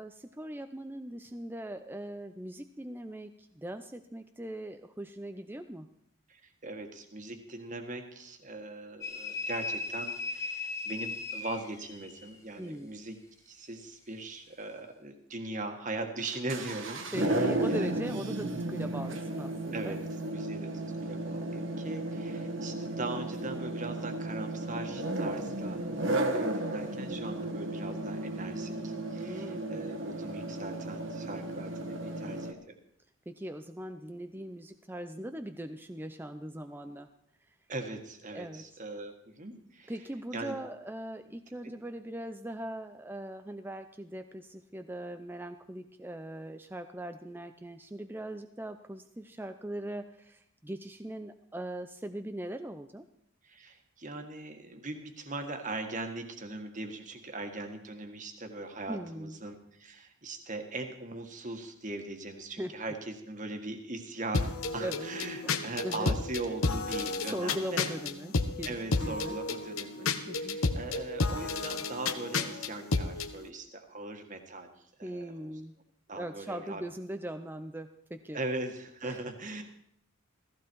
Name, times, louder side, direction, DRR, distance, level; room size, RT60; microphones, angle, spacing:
voice 1, 0.0-5.9 12.6-12.9 17.1-20.0 29.1-29.8 32.0-32.5 33.3-37.1 38.3-38.6 39.9-53.0 58.9-59.4 62.6-62.7 64.8-65.1 65.4-66.2 67.2-69.4 70.3-70.6 75.0-75.7 76.1-78.4 79.0-79.2, right 1 dB, 10° right, 7 dB, 0.5 m, -40 dB
voice 2, 6.3-13.2 13.4-18.0 19.7-20.0 20.3-32.7 37.7-39.9 40.3-40.6 41.6-41.7 53.4-67.9 68.6-74.7 75.0-75.5 76.1-76.8 78.3-79.6, right 2 dB, 35° right, 5 dB, 1.7 m, -40 dB
sound 1, 9.0-12.3, left 3 dB, 15° left, 1.4 m, -37 dB
sound 2, 16.2-32.5, right 1 dB, 60° right, 1.5 m, -34 dB
sound 3, 64.3-73.3, left 3 dB, 75° left, 1.0 m, -32 dB
16.5 x 15.0 x 4.6 m, 0.71 s
head